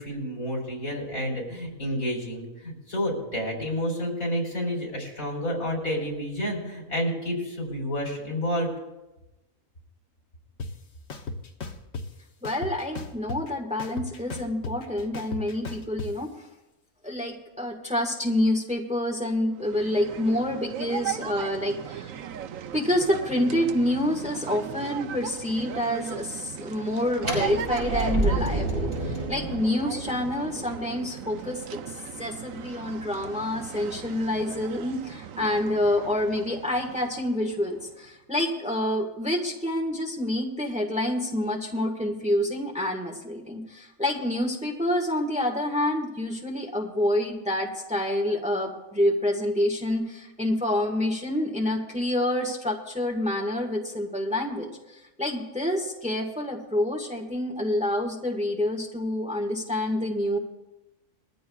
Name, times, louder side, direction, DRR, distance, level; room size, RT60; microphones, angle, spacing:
voice 1, 0.0-8.7, equal, 85° left, -1 dB, 4.5 m, -30 dB
sound 1, 10.6-10.7 11.1-12.0 12.4-13.5 13.8-16.1, left 3 dB, 60° left, 1.2 m, -35 dB
voice 2, 12.4-16.3 17.0-22.1 22.7-31.8 32.2-60.4, left 1 dB, 5° right, 1 dB, 1.5 m, -27 dB
sound 2, 19.6-38.0, right 9 dB, 75° right, 1.0 m, -38 dB
sound 3, 27.2-33.0, right 1 dB, 40° right, 6.4 m, -31 dB
21.5 x 14.5 x 2.4 m, 1.0 s
omnidirectional pair, 1.4 m